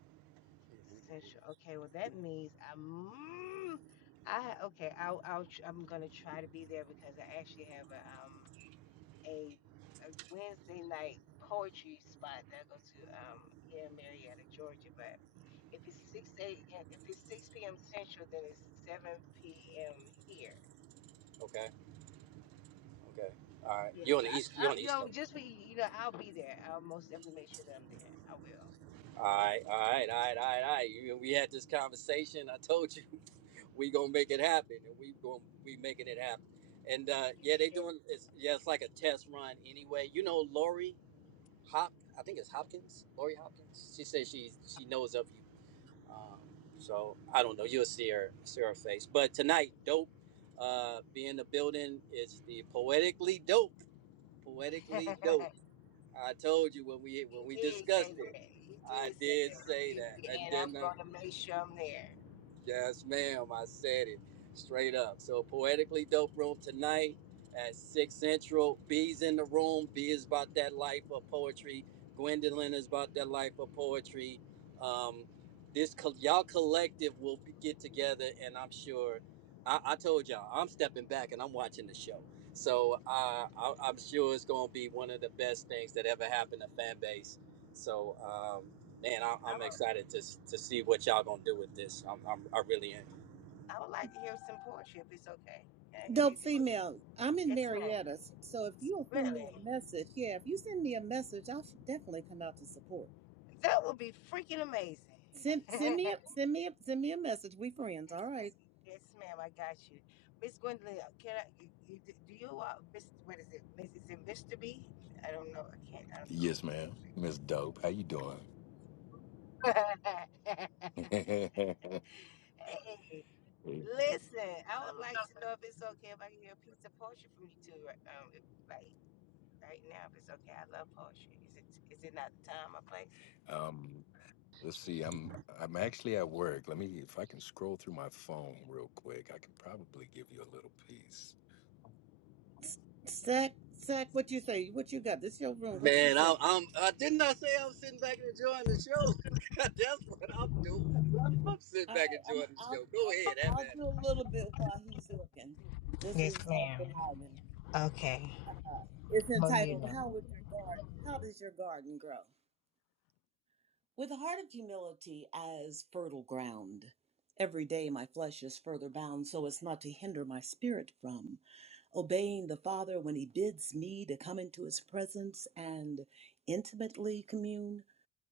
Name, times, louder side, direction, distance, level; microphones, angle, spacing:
voice 1, 1.1-3.8 4.2-8.5 9.2-9.6 10.0-15.2 15.8-18.6 18.9-20.6 23.9-28.7 29.1-29.2 33.5-33.7 35.1-36.9 37.5-37.9 38.2-38.5 39.6-40.0 41.2-41.8 42.3-44.1 44.7-45.2 45.7-47.3 48.4-48.6 50.5-51.5 52.1-52.9 54.1-55.5 55.9-56.5 57.1-66.0 66.7-68.0 68.5-68.6 69.3-69.6 69.8-70.7 71.0-75.8 76.1-76.2 76.9-77.0 77.3-80.1 80.6-84.2 85.0-89.9 90.3-90.8 92.0-92.3 93.2-96.2 97.5-100.1 100.6-100.7 101.1-106.1 108.1-108.5 108.9-116.4 117.0-117.5 118.4-120.9 122.1-133.5 134.2-134.5 140.2-143.3 144.9-145.1 145.6-145.9 148.1-149.7 150.0-151.6 152.7-152.8 153.3-155.2 155.5-157.3 157.6-161.3, left 22 dB, 90° left, 1.3 m, -44 dB
voice 2, 9.9-10.3 13.0-13.1 21.4-22.1 22.3-22.4 22.8-24.9 27.9-33.0 33.5-36.4 36.8-40.9 41.7-41.9 42.3-42.8 43.2-43.5 43.7-45.2 46.1-50.1 50.6-53.7 54.5-55.4 56.1-58.3 58.8-60.9 62.7-64.2 64.5-67.1 67.5-71.8 72.2-74.4 74.8-75.2 75.7-79.2 79.7-82.2 82.6-87.4 87.8-93.7 134.5-134.6 145.7-149.1 149.6-150.8 151.5-153.7, right 19 dB, 55° right, 1.1 m, -35 dB
voice 3, 96.1-102.5 102.9-103.1 105.3-108.5 142.6-142.8 143.0-143.5 143.8-145.9 146.2-146.3 151.9-153.1 153.5-155.6 156.0-156.7 156.9-157.4 158.6-160.2 160.5-160.8 161.1-162.2 164.0-166.9 167.4-177.8, right 5 dB, 15° right, 0.6 m, -38 dB
voice 4, 116.3-118.5 121.0-122.0 122.7-122.8 123.6-123.9 124.8-125.4 133.1-134.3 134.6-141.3 141.8-141.9, left 19 dB, 45° left, 0.5 m, -41 dB
cardioid pair, 175°, 43 cm